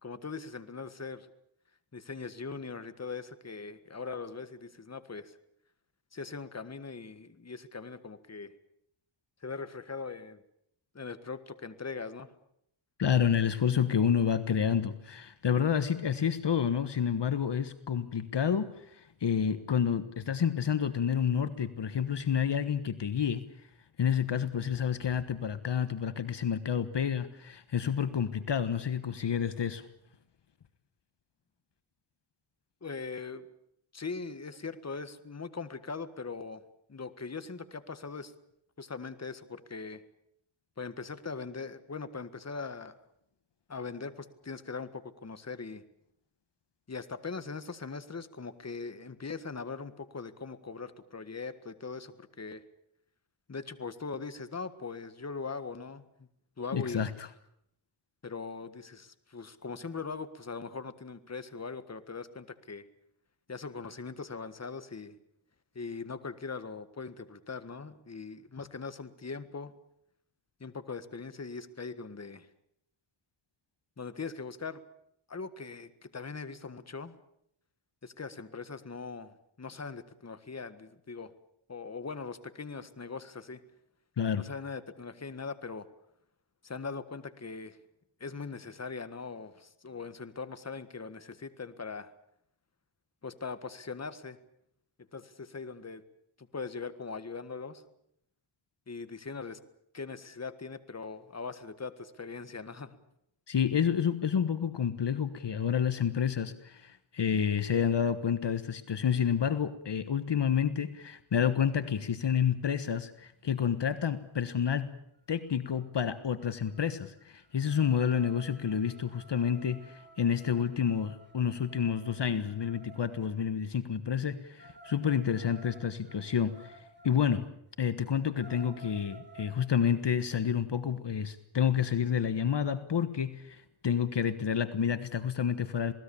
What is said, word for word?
como tú dices, empezando a hacer diseños junior y todo eso, que ahora los ves y dices, no, pues sí ha sido un camino y, y ese camino como que se ve reflejado en, en el producto que entregas, ¿no? Claro, en el esfuerzo que uno va creando. La verdad, así, así es todo, ¿no? Sin embargo, es complicado eh, cuando estás empezando a tener un norte. Por ejemplo, si no hay alguien que te guíe, en ese caso, por decir, sabes que andate para acá, andate para acá, que ese mercado pega, es súper complicado. No sé qué consideres de eso. Eh, sí, es cierto, es muy complicado, pero lo que yo siento que ha pasado es justamente eso, porque para empezarte a vender, bueno, para empezar a, a vender, pues tienes que dar un poco a conocer y, y hasta apenas en estos semestres como que empiezan a hablar un poco de cómo cobrar tu proyecto y todo eso, porque de hecho, pues tú lo dices, no, pues yo lo hago, ¿no? Lo hago y Exacto. pero dices, pues como siempre lo hago, pues a lo mejor no tiene un precio o algo, pero te das cuenta que ya son conocimientos avanzados y, y no cualquiera lo puede interpretar, ¿no? Y más que nada son tiempo y un poco de experiencia y es que ahí donde, donde tienes que buscar. Algo que, que también he visto mucho es que las empresas no, no saben de tecnología, di- digo, o, o bueno, los pequeños negocios así, no Claro. saben nada de tecnología y nada, pero se han dado cuenta que es muy necesaria, ¿no? O, o en su entorno saben que lo necesitan para, pues para posicionarse. Entonces es ahí donde tú puedes llegar como ayudándolos y diciéndoles qué necesidad tiene, pero a base de toda tu experiencia, ¿no? Sí, es, es, un es un poco complejo que ahora las empresas eh, se hayan dado cuenta de esta situación. Sin embargo, eh, últimamente me he dado cuenta que existen empresas que contratan personal técnico para otras empresas. Ese es un modelo de negocio que lo he visto justamente en este último, unos últimos dos años, dos mil veinticuatro, dos mil veinticinco. Me parece súper interesante esta situación. Y bueno, eh, te cuento que tengo que eh, justamente salir un poco, pues tengo que salir de la llamada porque tengo que retirar la comida que está justamente fuera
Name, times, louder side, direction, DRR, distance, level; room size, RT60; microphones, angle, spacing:
voice 1, 0.0-1.3 1.9-5.3 6.1-8.5 9.4-10.4 10.9-12.3 32.8-33.5 33.9-36.6 36.9-38.3 38.8-40.0 40.8-42.9 43.7-45.8 46.9-52.6 53.5-56.3 56.6-57.0 58.2-62.8 63.5-65.1 65.7-69.7 70.6-72.5 74.0-74.8 75.3-77.2 78.0-81.3 81.7-83.6 84.4-85.9 86.6-87.8 88.2-92.1 93.2-94.4 95.1-96.0 96.4-97.8 98.9-99.6 99.9-103.0, left 4 dB, 35° left, 12 dB, 1.7 m, -40 dB
voice 2, 13.0-23.4 24.0-29.9 56.7-57.3 84.2-84.4 103.5-114.9 115.3-127.5 127.8-135.9, left 8 dB, 60° left, 12 dB, 1.4 m, -29 dB
sound 1, 115.3-115.4 115.7-116.0 116.4-123.3 124.6-127.4 127.8-127.9 128.2-129.6, right 2 dB, 20° right, 3.8 m, -54 dB
27.5 x 19.5 x 7.1 m, 0.73 s
cardioid pair, 75°, 47 cm